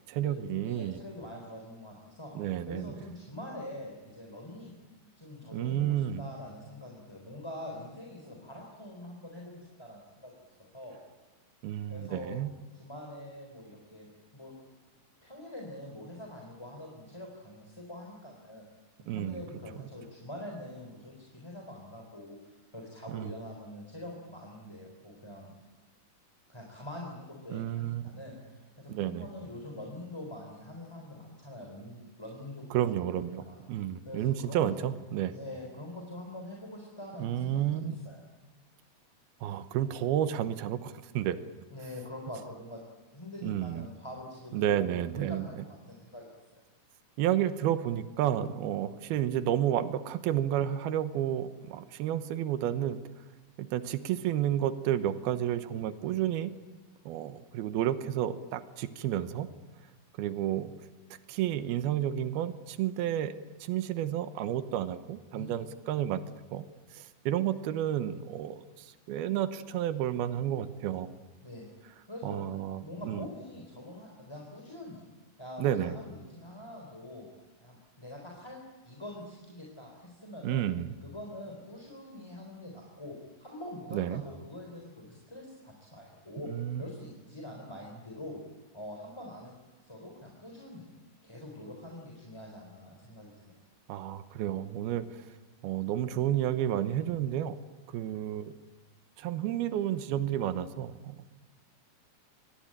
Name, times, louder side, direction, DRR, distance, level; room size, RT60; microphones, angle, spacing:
voice 1, 0.1-1.0 2.4-3.0 5.5-6.2 11.6-12.5 19.1-19.4 19.8-19.9 23.1-23.3 27.5-28.1 28.9-29.3 32.7-35.3 37.2-38.0 39.4-41.4 43.4-43.9 44.5-45.6 47.2-53.0 53.6-56.5 57.1-59.5 60.2-60.7 61.3-63.4 63.6-66.6 66.9-71.1 72.2-73.3 75.6-76.0 80.4-80.9 83.9-84.2 86.5-86.8 93.9-95.4 95.6-97.6 97.9-98.5 99.2-101.4, right 11 dB, 85° right, 11 dB, 3.0 m, -31 dB
voice 2, 0.6-2.3 2.7-4.8 5.2-10.3 10.6-11.0 11.9-12.4 12.7-14.1 14.3-14.5 15.2-18.7 19.1-25.5 26.5-32.9 33.4-33.6 34.1-34.7 35.3-38.2 41.7-42.8 43.1-46.6 65.3-65.7 71.4-71.7 72.1-72.4 72.8-75.0 75.4-77.3 77.6-80.7 81.0-88.4 88.7-89.5 89.8-90.9 91.2-93.6, left 1 dB, 5° left, 0 dB, 3.7 m, -44 dB
26.0 x 20.5 x 9.0 m, 1.2 s
omnidirectional pair, 4.3 m